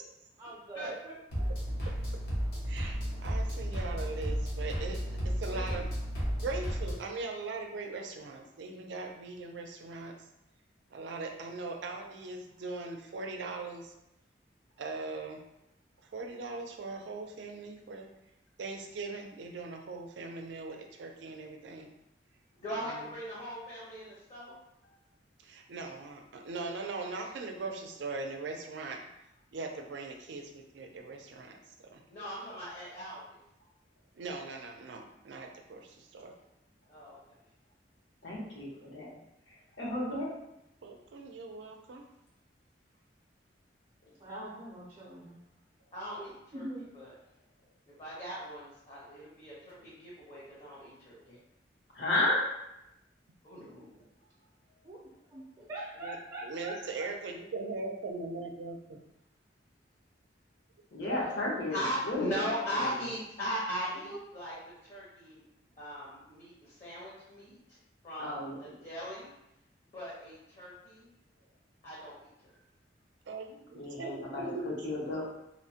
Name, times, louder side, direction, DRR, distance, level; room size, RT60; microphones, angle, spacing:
voice 1, 0.4-1.5 44.2-45.4 46.5-46.8 54.8-55.0 55.3-57.1 64.0-64.2, right 2 dB, 25° right, -6 dB, 0.5 m, -43 dB
sound 1, 1.3-6.9, equal, 60° left, 1.0 m, -33 dB
voice 2, 2.7-5.9 6.4-10.1 10.9-13.9 14.8-15.4 16.1-18.1 18.6-21.9 22.7-23.1 25.4-29.1 29.5-31.6 31.8-32.0 34.2-36.3 40.8-42.1 56.0-56.2 56.4-58.8 61.0-61.2 73.3-74.9, right 3 dB, 80° right, 3 dB, 0.4 m, -40 dB
voice 3, 5.4-5.9 22.6-24.6 32.1-33.4 36.9-37.2 45.9-46.7 46.9-47.1 48.0-51.4 53.4-54.0 61.7-64.5 64.8-65.4 65.8-67.6 68.0-69.3 69.9-71.1 71.8-72.5, equal, 35° left, -7 dB, 0.7 m, -39 dB
voice 4, 38.2-39.2 39.8-40.3 51.9-52.5 60.9-61.8 62.1-62.9 68.2-68.6 73.7-75.2, left 2 dB, 80° left, -6 dB, 1.0 m, -33 dB
3.0 x 2.1 x 2.7 m, 0.85 s
head